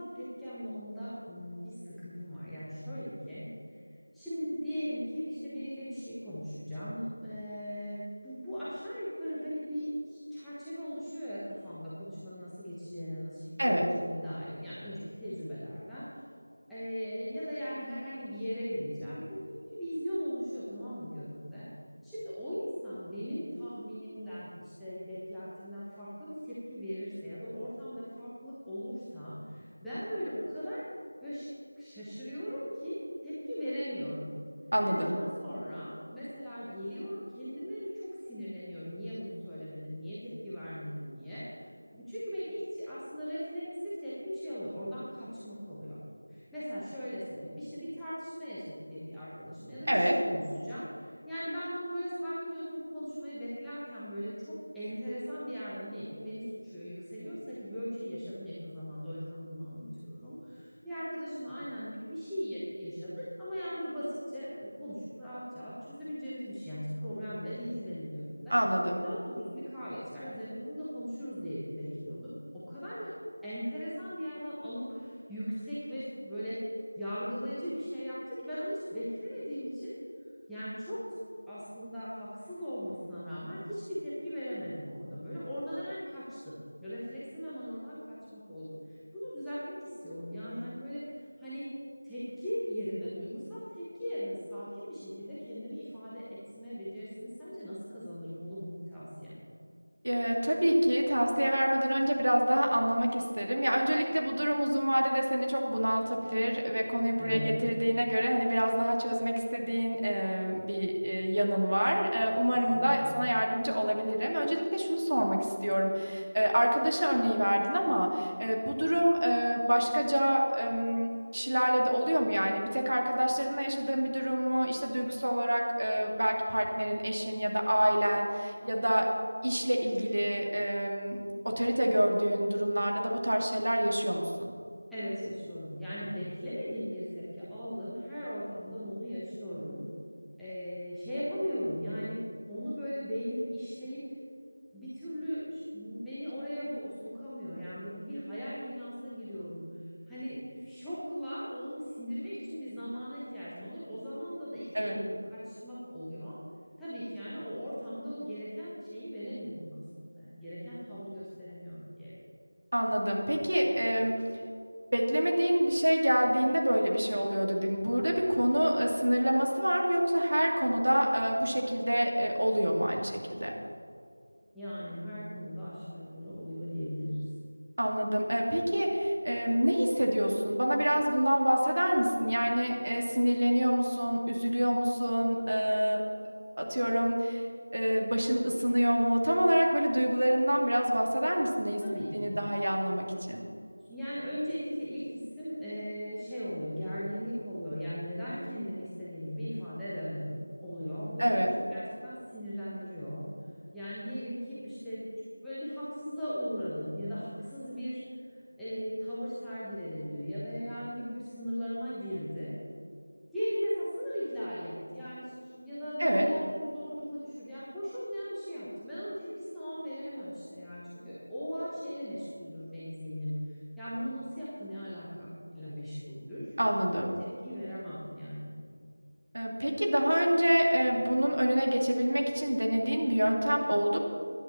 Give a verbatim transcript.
Tepki anlamında bir sıkıntım var. Yani şöyle ki, şimdi diyelim ki işte biriyle bir şey konuşacağım. Ee, bu, bu aşağı yukarı hani bir çerçeve oluşuyor ya kafamda konuşmanın nasıl geçeceğine, nasıl şekilleneceğine evet. dair. Yani önceki tecrübelerden. Ee, ya da yani herhangi bir yere gideceğim. Bir, bir, bir vizyon oluşuyor, tamam mı, gözümde. Şimdi o insan benim tahminimden, işte beklentimden farklı bir tepki verirse ya da ortamda farklılık olursa ben böyle o kadar böyle şaşırıyorum ki tepki veremiyorum. Anladım. Ve daha sonra mesela geliyorum kendime çok sinirleniyorum. Niye bunu söylemedin? Niye tepki vermedin diye. Çünkü benim ilk aslında refleksif tepkim şey oluyor. Oradan kaçmak oluyor. Mesela şöyle söyleyeyim. İşte bir tartışma yaşadık diyelim ki arkadaşımla ya da bir evet. şey konuşacağım. Yani ben bunu böyle sakince oturup konuşmayı beklerken böyle çok enteresan bir yerden değil ki beni suçluyor, yükseliyorsa ki böyle bir şey yaşadım yakın zamanda, o yüzden bunu anlatıyorum. Bir arkadaşımla aynen bir, bir şey yaşadık ama yani böyle basitçe konuşup rahatça çözebileceğimiz bir şey, yani problem bile değildi benim gözümde. Anladım. Böyle otururuz, bir kahve içer, üzerine bunu da konuşuruz diye bekliyordum. O kadar bir enteresan bir yerden alıp yüksek ve böyle yargılayıcı bir şey yaptı ki ben onu hiç beklemediğim için yani çok aslında haksız olmasına rağmen hiçbir tepki veremedim orada böyle. Oradan hemen kaçtım. Refleksim hemen oradan kaçmak oldu. Bunu düzeltmek istiyorum ya, yani böyle hani tepki yerine, duygusal tepki yerine sakin bir şekilde kendimi ifade etme becerisini sence nasıl kazanırım? Olur mu bir tavsiye? Ee, tabii ki tavsiye vermeden önce biraz daha anlamak isterim. Ya öncelikle bu durum uzun vadede seni çok bunaltabilir ve konuyu buraya evet. getirdiğine göre hani biraz daha çözmek istediğin e, bir e, yanın var. E, umarım da sana yardımcı olabilirim. Öncelikle şunu sormak istiyorum. E, arkadaşa örneği verdin ama e, bu durum e, başkaca e, kişilerle de oluyor mu yani? Bir tek arkadaşlarınla yaşadığın bir durum mu? İşte duygusal olarak e, belki partnerin, eşin ya da ailen ya da işle ilgili e, otorite gördüğün durumlarda da bu tarz şeyler yaşıyor musun? Evet, yaşıyorum. Yani beklemediğim bir tepki aldığım her ortamda bunu yaşıyorum. Ee, şey yapamıyorum yani onu böyle beynim işleyip bir türlü beni oraya bu sokamıyor. Yani böyle bir hayal dünyasına giriyorum. Hani şokla onu sindirmek için bir zamana ihtiyacım oluyor. O zamanda da ilk evet. eğilimim kaçmak oluyor. Tabii ki yani o ortamda o gereken şeyi veremiyorum aslında. Yani gereken tavrı gösteremiyorum diye. Anladım. Peki e, beklemediğin bir şey geldiğinde böyle bir şey oluyor dedim. Burada bir konu e, sınırlaması var mı yoksa her konuda e, bu şekilde e, oluyor mu aynı şekilde? Yani her konuda aşağı yukarı oluyor diyebiliriz. Anladım. E, peki e, ne hissediyorsun? Bana biraz bundan bahseder misin? Yani e, sinirleniyor musun? Üzülüyor musun? E, atıyorum e, başın ısınıyor mu? Tam olarak böyle duygularından biraz bahseder misin? Ne hissettiğini daha iyi anlamak için. Yani öncelikle ilk hissim e, şey oluyor, gerginlik oluyor. Yani neden kendimi istediğim gibi ifade edemedim oluyor. Bu evet. beni çok gerçekten sinirlendiriyor. Yani diyelim ki işte böyle bir haksızlığa uğradım ya da haksız bir e, tavır sergiledi biri ya da yani bir, bir sınırlarıma girdi. Diyelim mesela sınır ihlali yaptı yani ya da bir evet. yerde bir zor duruma düşürdü. Yani hoş olmayan bir şey yaptı. Ben onun tepkisini o an veremem işte yani çünkü o an şeyle meşguldür benim zihnim. Yani bunu nasıl yaptı, ne alakayla meşguldür. Anladım. O tepkiyi veremem yani. Peki daha önce bunun önüne geçebilmek için denediğin bir yöntem oldu mu?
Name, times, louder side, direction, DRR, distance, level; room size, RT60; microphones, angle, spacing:
voice 1, 0.0-3.5 4.1-16.0 16.7-21.7 22.0-30.8 31.2-31.5 31.8-34.3 34.8-41.5 41.9-46.0 46.3-64.1 64.3-68.6 69.0-73.1 73.4-76.6 77.0-79.9 80.5-81.1 81.5-88.8 89.1-91.0 91.4-91.7 92.0-99.4 107.2-107.5 112.7-113.2 134.9-139.8 140.4-142.2 142.5-144.0 144.7-149.6 150.1-156.4 156.8-162.1 174.5-177.2 191.8-192.4 193.9-201.4 201.7-203.3 203.7-205.0 205.4-208.0 208.6-212.5 213.3-223.3 223.8-226.5 227.2-228.5, equal, ahead, -17 dB, 1.3 m, -38 dB
voice 2, 34.7-35.2 49.9-50.2 68.5-69.0 100.0-129.1 129.4-131.2 131.4-134.5 154.7-155.0 162.7-164.1 164.9-173.5 177.8-186.0 186.6-187.4 187.7-191.8 192.1-193.4 201.2-201.5 216.0-216.3 226.6-227.1 229.3-234.0, equal, 55° right, 0 dB, 2.5 m, -27 dB
11.0 x 11.0 x 7.2 m, 2.2 s
figure-of-eight pair, 175°, 0 cm